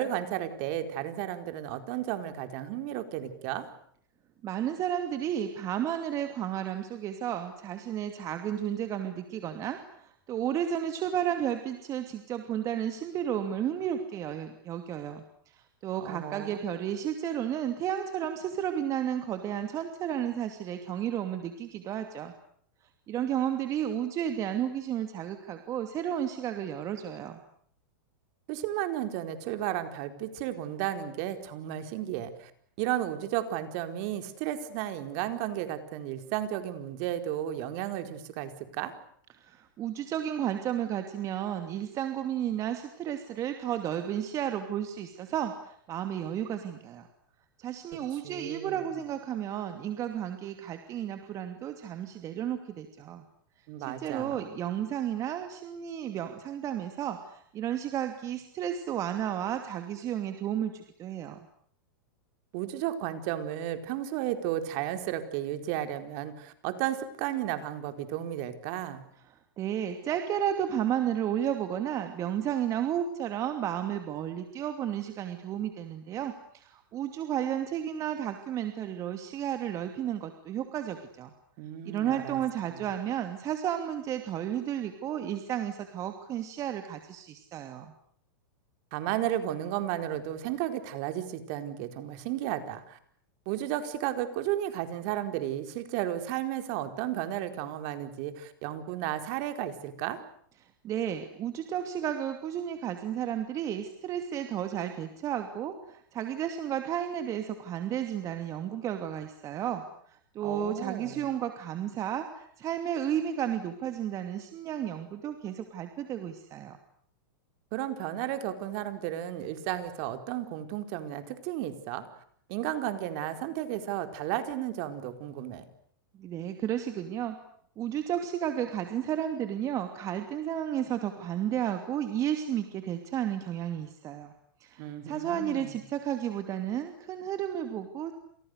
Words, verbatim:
관찰할 때 다른 사람들은 어떤 점을 가장 흥미롭게 느껴? 많은 사람들이 밤하늘의 광활함 속에서 자신의 작은 존재감을 느끼거나 또 오래전에 출발한 별빛을 직접 본다는 신비로움을 흥미롭게 여- 여겨요. 또 각각의 어, 별이 실제로는 태양처럼 스스로 빛나는 거대한 천체라는 사실에 경이로움을 느끼기도 하죠. 이런 경험들이 우주에 대한 호기심을 자극하고 새로운 시각을 열어줘요. 수십만 년 전에 출발한 별빛을 본다는 게 정말 신기해. 이런 우주적 관점이 스트레스나 인간관계 같은 일상적인 문제에도 영향을 줄 수가 있을까? 우주적인 관점을 가지면 일상 고민이나 스트레스를 더 넓은 시야로 볼 수 있어서 마음의 여유가 생겨요. 자신이 우주의 일부라고 그치. 생각하면 인간관계의 갈등이나 불안도 잠시 내려놓게 되죠. 실제로 맞아. 영상이나 심리 명- 상담에서 이런 시각이 스트레스 완화와 자기 수용에 도움을 주기도 해요. 우주적 관점을 평소에도 자연스럽게 유지하려면 어떤 습관이나 방법이 도움이 될까? 네, 짧게라도 밤하늘을 올려보거나 명상이나 호흡처럼 마음을 멀리 띄워보는 시간이 도움이 되는데요. 우주 관련 책이나 다큐멘터리로 시야를 넓히는 것도 효과적이죠. 음, 이런 활동을 자주 알았어. 하면 사소한 문제에 덜 휘둘리고 일상에서 더 큰 시야를 가질 수 있어요. 밤하늘을 보는 것만으로도 생각이 달라질 수 있다는 게 정말 신기하다. 우주적 시각을 꾸준히 가진 사람들이 실제로 삶에서 어떤 변화를 경험하는지 연구나 사례가 있을까? 네, 우주적 시각을 꾸준히 가진 사람들이 스트레스에 더 잘 대처하고 자기 자신과 타인에 대해서 관대해진다는 연구 결과가 있어요. 또 자기 어, 수용과 감사, 삶의 의미감이 높아진다는 심리학 연구도 계속 발표되고 있어요. 그런 변화를 겪은 사람들은 일상에서 어떤 공통점이나 특징이 있어? 인간관계나 선택에서 달라지는 점도 궁금해. 네, 그러시군요. 우주적 시각을 가진 사람들은요, 갈등 상황에서 더 관대하고 이해심 있게 대처하는 경향이 있어요. 사소한 일에 음, 집착하기보다는 큰 흐름을 보고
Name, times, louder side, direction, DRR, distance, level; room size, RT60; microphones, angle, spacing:
voice 1, 0.0-3.7 16.0-16.6 28.5-32.5 32.8-38.9 48.2-48.9 53.7-54.4 62.5-69.0 81.6-82.4 82.7-82.9 88.9-93.0 93.5-100.2 110.4-111.2 117.7-122.0 122.5-125.6 134.8-135.8, right 12 dB, 45° right, 8 dB, 4.6 m, -33 dB
voice 2, 4.4-22.3 23.1-27.4 39.3-47.1 47.6-53.2 53.9-61.4 69.6-81.3 81.8-87.9 100.8-116.8 126.1-127.4 127.8-134.3 134.6-138.1, right 10 dB, 30° right, 7 dB, 2.8 m, -32 dB
30.0 x 28.5 x 6.7 m, 0.63 s
supercardioid pair, 145°, 11 cm